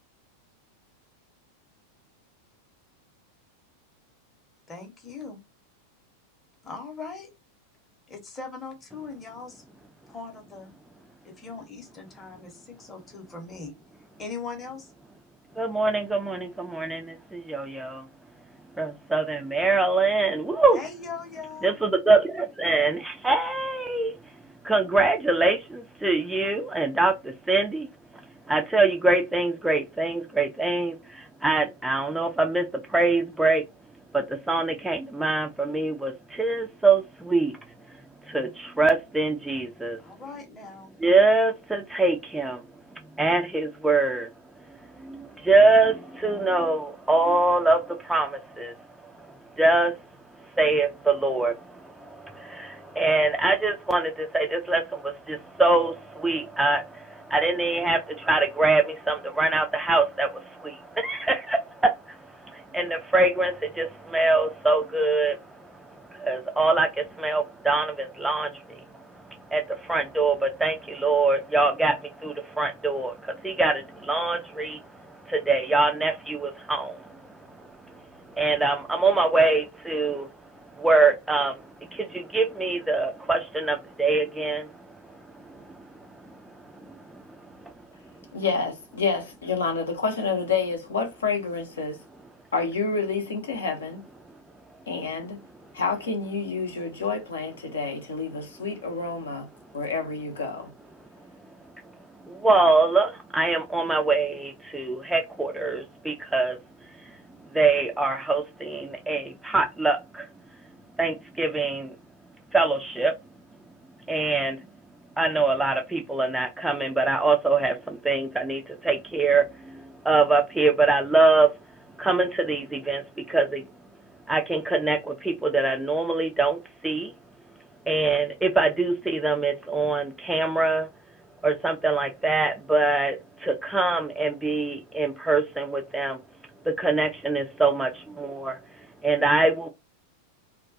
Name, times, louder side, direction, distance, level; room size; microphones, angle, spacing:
voice 1, 4.7-5.4 6.6-7.3 8.1-9.6 10.1-10.7 11.2-13.7 14.2-14.9 20.7-21.8 40.0-40.9, left 4 dB, 20° left, 0.8 m, -40 dB
voice 2, 15.6-18.0 18.8-20.8 21.6-24.2 24.6-27.9 28.5-33.6 34.1-37.5 38.3-40.0 41.0-42.6 43.2-44.3 45.0-48.8 49.2-49.3 49.6-49.9 50.6-68.8 69.5-77.1 78.4-80.3 80.8-81.6 81.9-84.7 85.5-85.8 86.2-86.3 86.7-87.2 102.3-106.6 107.5-110.3 111.0-112.0 112.5-113.1 114.1-114.6 115.2-121.5 122.0-123.6 124.3-127.1 127.9-130.9 131.4-136.2 136.7-138.6 139.0-139.7, right 3 dB, 5° right, 0.3 m, -24 dB
voice 3, 88.3-92.0 92.5-94.0 94.9-95.4 95.7-99.5 99.7-100.7, left 4 dB, 70° left, 0.7 m, -28 dB
2.2 x 2.2 x 2.5 m
figure-of-eight pair, 90°, 0 cm